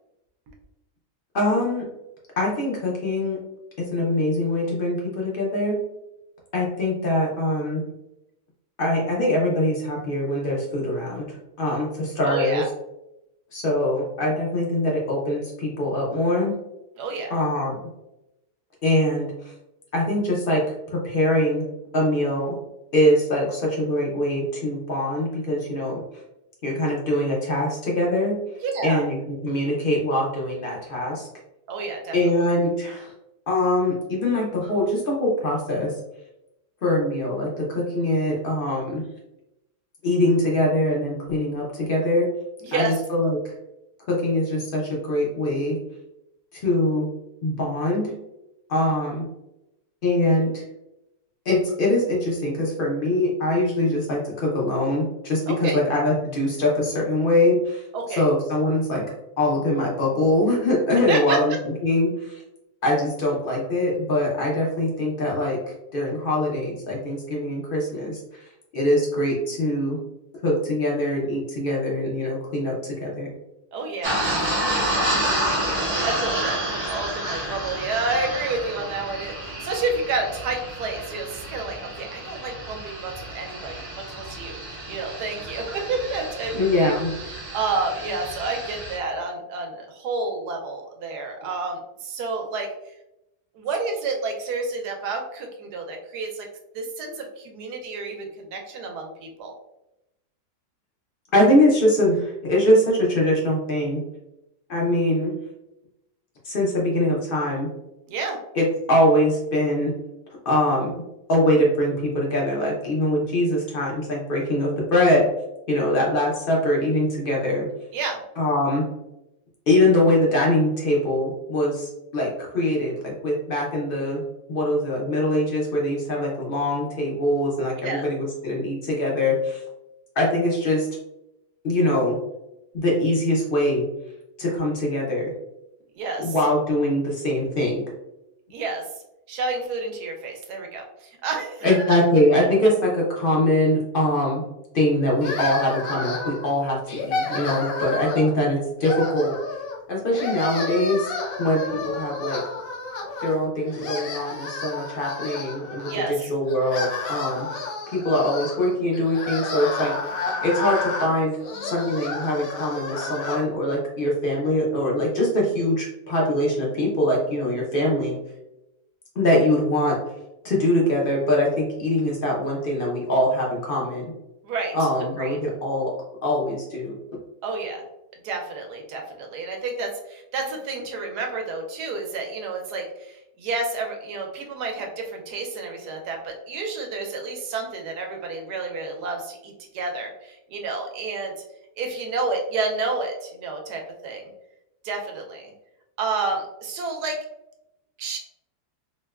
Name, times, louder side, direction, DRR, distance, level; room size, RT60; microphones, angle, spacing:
voice 1, 1.3-1.8 2.4-3.4 3.8-5.8 6.5-7.8 8.8-12.6 13.5-16.5 17.3-17.8 18.8-19.3 19.9-20.6 20.9-21.6 21.9-22.6 22.9-26.0 26.6-28.4 28.8-31.3 32.1-33.1 33.5-35.9 36.8-39.0 40.0-42.3 42.7-43.5 44.1-45.8 46.5-47.1 47.4-48.1 48.7-49.2 50.0-50.6 51.5-57.8 58.2-59.0 59.4-61.5 61.8-62.4 62.8-65.6 65.9-68.2 68.7-70.0 70.4-73.3 86.5-87.1 101.3-104.0 104.7-105.3 106.4-107.7 108.5-109.9 110.4-110.9 111.3-115.3 115.7-117.7 118.4-118.8 119.7-124.2 124.5-129.6 130.2-130.9 131.6-132.2 132.7-133.8 134.4-135.3 136.2-137.8 141.6-144.4 144.7-149.4 149.9-152.4 153.2-157.5 157.9-159.9 160.4-161.4 161.6-168.2 169.2-170.0 170.4-174.0 174.7-175.9 176.2-177.0, left 1 dB, 65° left, -2 dB, 0.5 m, -23 dB
voice 2, 12.2-12.7 17.0-17.3 28.6-29.0 31.7-32.4 42.6-42.9 55.4-55.8 57.9-58.2 61.1-61.4 73.7-84.6 84.9-86.9 87.5-92.7 93.5-96.5 96.7-99.5 108.1-108.4 117.9-118.2 127.8-128.0 135.9-136.3 138.5-138.8 139.3-142.0 155.8-156.2 174.4-174.9 175.2-175.4 177.4-177.8 178.2-191.3 191.8-194.2 194.8-195.5 196.0-197.2 198.0-198.2, right 3 dB, 75° right, 2 dB, 1.1 m, -30 dB
sound 1, 74.0-89.0, right 1 dB, 35° right, 0.4 m, -30 dB
sound 2, 145.2-146.5 146.9-148.3 148.8-149.8 150.1-153.4 153.7-155.9 156.5-163.4, left 4 dB, 85° left, 1.3 m, -31 dB
4.2 x 2.1 x 2.3 m, 0.89 s
omnidirectional pair, 1.8 m